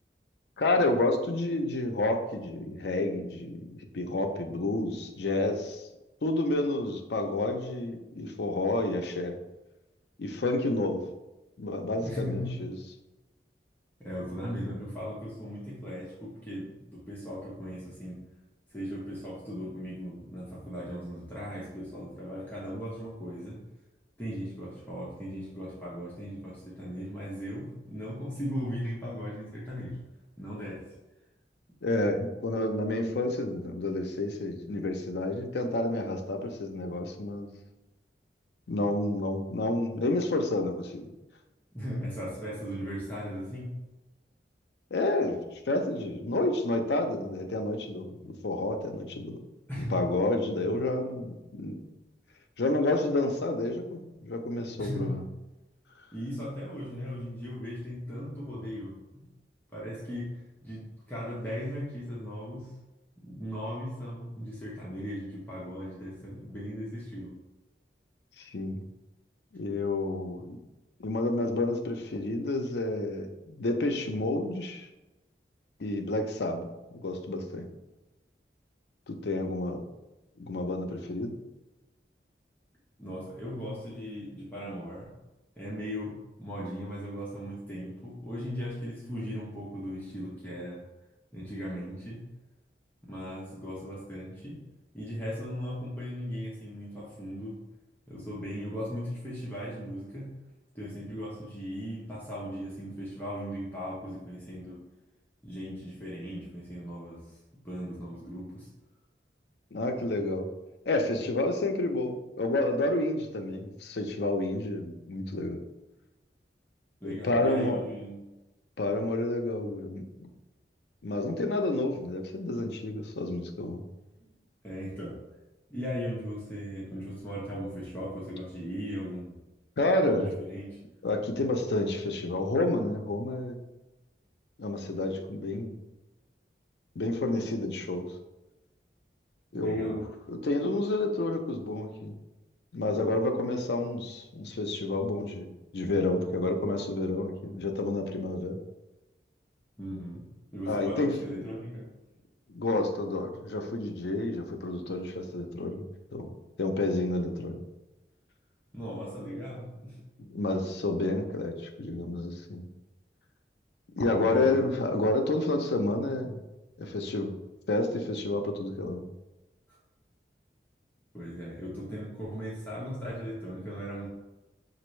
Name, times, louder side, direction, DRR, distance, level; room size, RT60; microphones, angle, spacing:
voice 1, 0.6-5.8 6.2-9.4 10.2-11.0 11.6-12.7 31.8-37.5 38.7-41.1 44.9-49.4 49.9-51.8 52.6-55.2 68.4-68.8 69.5-70.6 71.0-74.9 75.8-77.7 79.1-79.9 80.4-81.4 109.7-110.5 110.9-115.6 117.0-117.9 118.8-120.3 121.0-123.8 129.8-130.3 131.0-133.6 134.6-135.7 137.0-138.1 139.5-140.0 140.3-142.1 142.7-148.6 150.7-151.1 152.5-155.8 156.1-156.3 156.6-157.6 160.2-162.6 164.0-166.4 166.8-167.3 167.7-169.0, left 2 dB, 70° left, 4 dB, 0.5 m, -30 dB
voice 2, 12.0-12.5 14.0-18.2 18.7-23.6 24.2-30.0 30.4-30.8 41.7-43.8 49.7-50.0 54.8-55.2 56.1-59.3 59.7-60.3 60.6-62.7 63.2-67.3 83.0-85.1 85.6-90.8 91.3-92.2 93.0-94.6 94.9-97.6 98.1-100.4 100.7-104.9 105.4-108.7 117.0-118.2 124.2-124.3 124.6-125.2 125.7-129.4 130.0-130.8 139.5-140.0 149.8-151.9 158.7-160.0 164.2-164.6 171.1-174.1, equal, 10° left, -7 dB, 0.8 m, -38 dB
5.9 x 2.6 x 3.1 m, 1.0 s
head